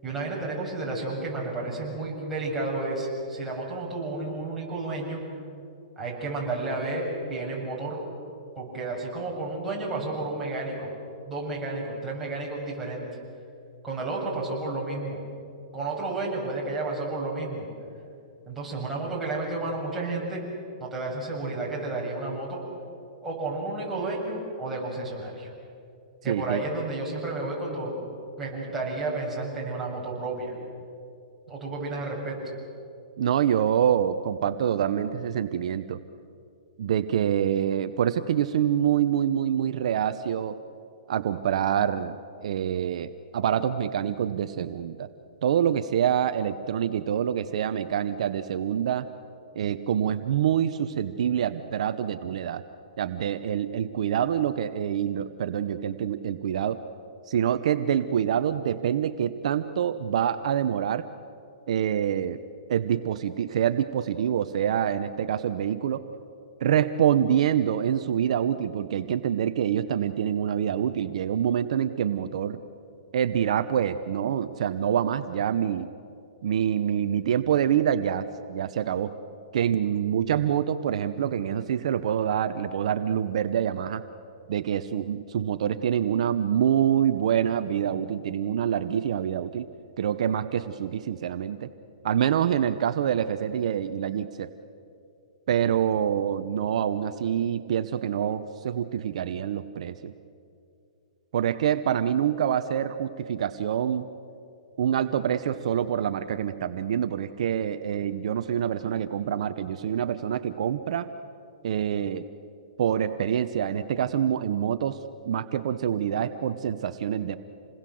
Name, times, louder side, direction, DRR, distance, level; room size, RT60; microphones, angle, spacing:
voice 1, 0.0-5.2 6.0-8.0 8.6-10.9 11.3-13.1 13.8-15.2 15.7-17.7 18.5-20.5 20.8-22.6 23.2-25.5 26.2-27.9 28.4-30.5 31.5-32.4, right 2 dB, 5° right, -5 dB, 7.2 m, -31 dB
voice 2, 26.3-26.6 33.2-36.0 36.8-40.6 41.1-45.1 45.4-49.1 49.5-52.6 53.0-56.8 57.3-61.0 61.7-62.4 62.7-66.0 66.6-72.6 73.1-75.9 76.4-79.1 79.5-84.0 84.5-89.7 90.0-91.7 92.0-94.5 95.5-100.1 101.3-104.1 104.8-111.1 111.6-112.2 112.8-115.0 115.2-117.4, right 9 dB, 65° right, 10 dB, 0.9 m, -26 dB
28.0 x 20.5 x 7.8 m, 2.5 s
hypercardioid pair, 150°, 4 cm